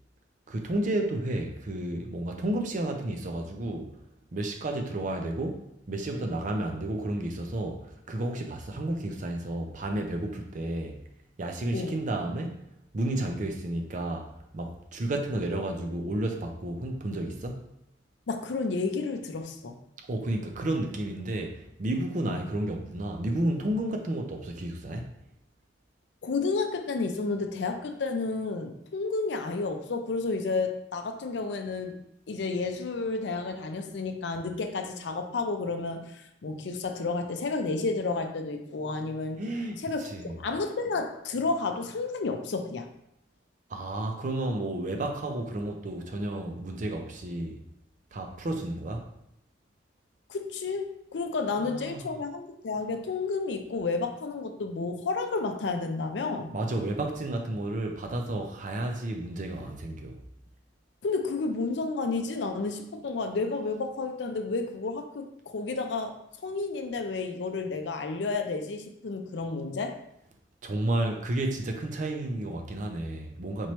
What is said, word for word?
그 통제도 해. 그 뭔가 통금 시간 같은 게 있어가지고 몇 시까지 들어와야 되고 몇 시부터 나가면 안 되고 그런 게 있어서 그거 혹시 봤어? 한국 기숙사에서 밤에 배고플 때 야식을 어. 시킨 다음에 문이 잠겨 있으니까 막 줄 같은 거 내려가지고 올려서 받고 본 적 있어? 나 그런 얘기를 들었어. 어, 그러니까 그런 느낌인데 미국은 아예 그런 게 없구나. 미국은 통금 같은 것도 없어, 기숙사에? 고등학교 때는 있었는데 대학교 때는 통금이 아예 없어. 그래서 이제 나 같은 경우에는 이제 예술 대학을 다녔으니까 늦게까지 작업하고 그러면 뭐 기숙사 들어갈 때 새벽 네 시에 들어갈 때도 있고 아니면 새벽 그치. 아무 때나 들어가도 상관이 없어 그냥. 아, 그러면 뭐 외박하고 그런 것도 전혀 문제가 없이 다 풀어주는 거야? 그치? 그러니까 나는 제일 처음에 한국 대학에 통금이 있고 외박하는 것도 뭐 허락을 맡아야 된다며? 맞아, 외박진 같은 거를 받아서 가야지 문제가 안 생겨. 근데 그게 뭔 상관이지? 나는 싶었던 거야. 내가 외박하겠다는데 왜 그걸 학교 거기다가 성인인데 왜 이거를 내가 알려야 되지 싶은 그런 문제? 정말 그게 진짜 큰 차이인 것 같긴 하네. 뭔가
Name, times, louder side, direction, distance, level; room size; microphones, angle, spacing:
voice 1, 0.5-4.0 4.3-11.0 11.4-12.6 12.9-17.7 20.0-25.1 39.4-40.3 43.7-47.6 48.1-49.1 51.6-52.1 56.5-60.2 70.6-73.7, right 1 dB, 45° right, 0.5 m, -32 dB
voice 2, 18.3-19.8 22.3-22.4 26.2-32.0 32.3-39.4 39.8-42.9 50.3-56.5 61.0-70.0, left 3 dB, 70° left, 0.5 m, -31 dB
4.4 x 3.0 x 3.0 m
head